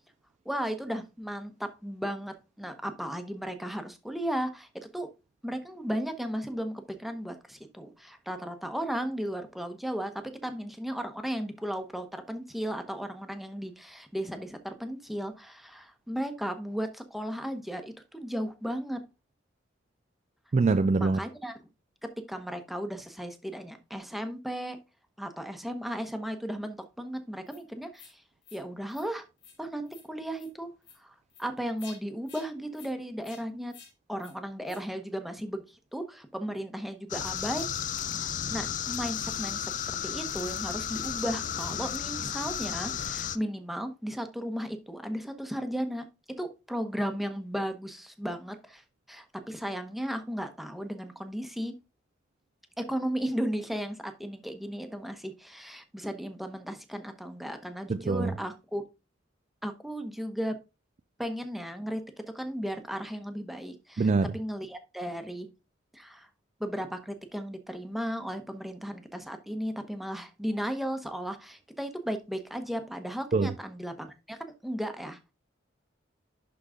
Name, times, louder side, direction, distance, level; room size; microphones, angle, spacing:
voice 1, 0.4-5.1 5.4-19.0 21.0-21.6 22.3-24.8 25.2-28.2 28.5-29.2 29.6-30.7 31.0-33.7 34.1-37.7 38.2-51.7 52.8-58.8 59.6-60.6 61.2-62.0 62.3-65.5 65.9-66.3 66.6-75.3, equal, ahead, 1.0 m, -35 dB
voice 2, 20.5-21.2 57.9-58.3 64.0-64.3 73.3-73.5, right 3 dB, 40° right, 0.4 m, -24 dB
sound 1, 27.5-27.6 27.9-28.1 28.4-28.6 28.9-29.1 29.4-29.6 29.9-30.1 30.3-30.5 30.8-31.0 31.3-31.4 31.8-32.0 32.3-32.5 32.7-32.9 33.2-33.4 33.7-33.9 34.2-34.3 34.7-34.8, left 6 dB, 70° left, 2.2 m, -51 dB
sound 2, 37.1-43.4, left 9 dB, 40° left, 0.4 m, -33 dB
11.5 x 4.0 x 3.7 m
head